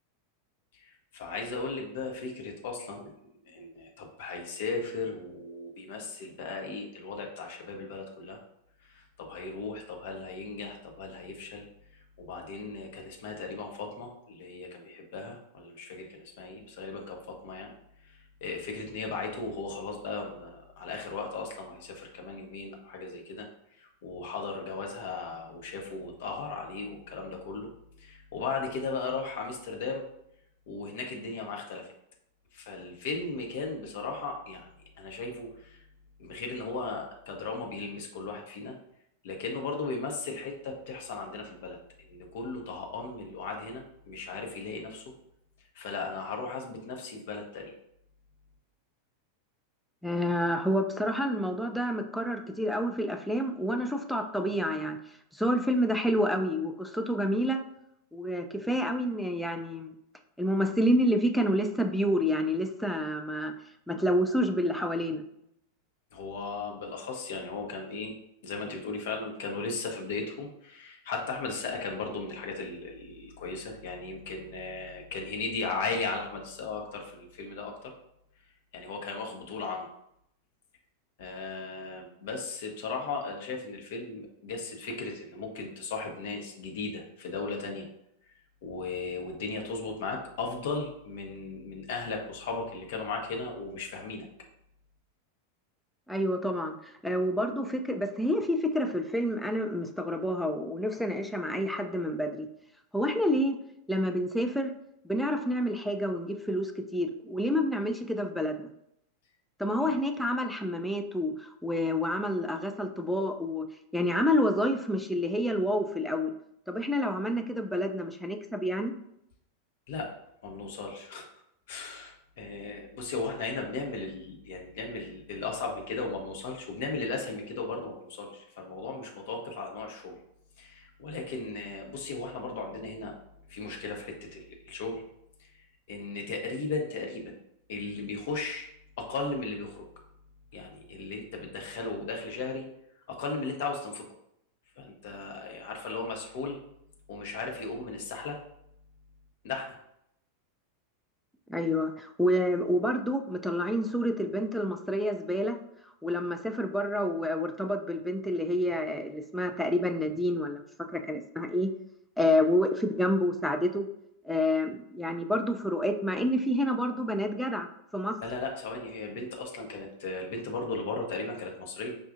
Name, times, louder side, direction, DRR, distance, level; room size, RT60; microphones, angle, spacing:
voice 1, 0.7-3.1 3.4-8.4 8.8-11.7 11.9-17.7 18.0-27.7 28.0-30.0 30.7-31.9 32.5-34.7 35.0-35.8 36.2-38.8 39.2-41.8 42.1-45.0 45.7-47.7 66.1-68.2 68.4-77.9 78.7-79.9 81.2-87.9 88.3-88.4 88.6-94.3 109.8-110.0 119.9-120.1 120.4-121.3 121.7-130.2 130.6-133.1 133.5-135.0 135.4-137.3 137.7-138.7 139.0-139.9 140.5-142.7 143.1-144.0 144.8-146.6 147.1-148.4 149.4-149.8 168.2-171.9, left 4 dB, 55° left, 1 dB, 0.7 m, -36 dB
voice 2, 50.0-55.0 55.3-57.6 58.1-59.9 60.4-63.5 63.9-65.2 96.1-96.8 97.0-102.5 102.9-103.6 103.9-104.7 105.0-108.7 109.6-113.7 113.9-116.3 116.7-118.9 151.5-155.6 156.0-161.7 162.2-163.9 164.2-167.7 167.9-168.2, equal, ahead, 5 dB, 0.3 m, -28 dB
5.0 x 2.4 x 2.5 m, 0.77 s
figure-of-eight pair, 90°, 0 cm